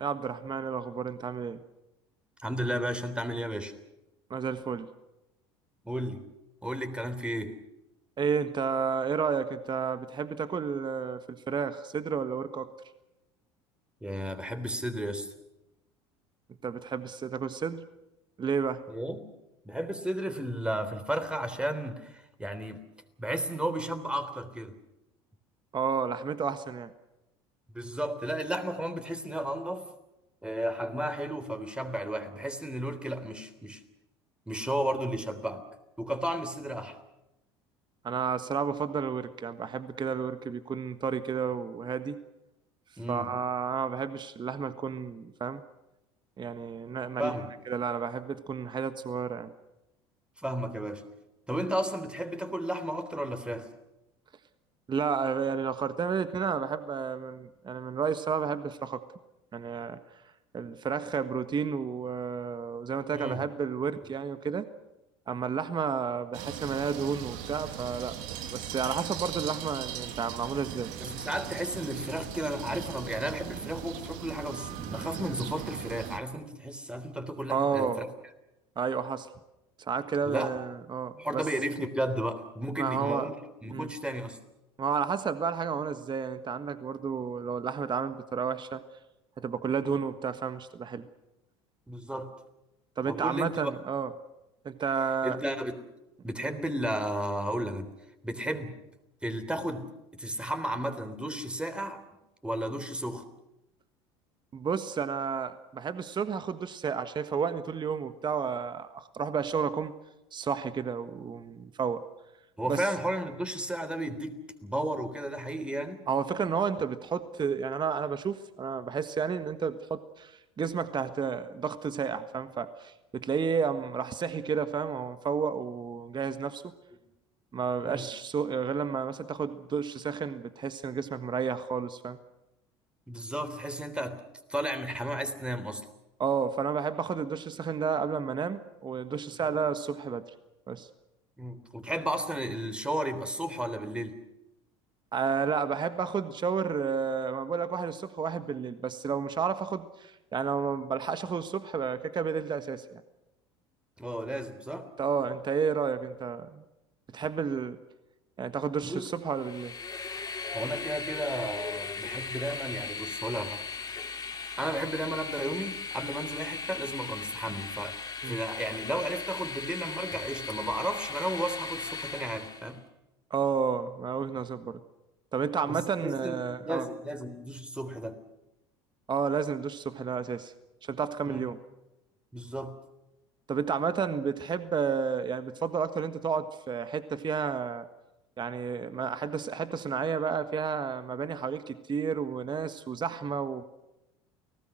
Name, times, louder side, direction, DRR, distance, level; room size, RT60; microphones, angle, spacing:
voice 1, 0.0-1.6 4.3-4.9 8.2-12.7 16.6-17.9 18.4-18.8 25.7-26.9 38.0-42.2 43.1-45.6 46.4-47.3 47.7-49.5 54.9-59.0 59.5-60.0 60.5-64.7 65.3-68.2 68.5-70.9 74.8-75.1 77.5-78.0 78.8-79.3 79.8-81.5 82.8-83.3 83.7-83.9 84.8-88.8 89.4-91.1 93.0-94.1 94.6-95.4 96.4-96.5 104.5-110.0 110.3-112.0 112.7-112.9 116.1-126.7 127.5-132.2 136.2-140.2 140.7-140.9 145.1-153.0 155.0-156.6 157.1-157.8 158.4-159.7 168.2-168.4 173.3-174.8 175.3-176.9 179.1-180.5 180.8-181.6 183.5-187.9 188.4-193.6, right 6 dB, 30° right, 11 dB, 1.5 m, -31 dB
voice 2, 2.4-3.7 5.9-6.2 6.6-7.6 14.0-15.3 18.9-19.2 19.7-22.8 23.2-24.7 27.7-29.9 30.4-33.8 34.5-35.6 36.0-37.0 43.0-43.3 47.2-47.5 50.4-51.0 51.5-53.7 63.1-63.5 64.0-64.1 71.0-78.1 80.2-80.5 81.2-83.4 83.6-84.4 91.9-92.3 93.1-93.7 95.2-95.8 96.2-97.9 98.2-98.8 99.2-102.0 102.4-103.2 112.6-116.1 127.8-128.1 133.1-134.2 134.5-135.9 139.4-139.6 141.4-144.2 154.0-154.9 158.8-159.1 160.5-163.6 164.6-168.0 168.3-172.8 175.7-178.2 181.3-181.4 182.3-182.8, right 1 dB, 5° right, 9 dB, 3.5 m, -33 dB
sound 1, 66.3-76.2, right 10 dB, 65° right, 1.8 m, -39 dB
Train, 159.3-172.8, left 4 dB, 25° left, 3.4 m, -38 dB
30.0 x 18.5 x 6.3 m, 0.93 s
hypercardioid pair, 75°, 14 cm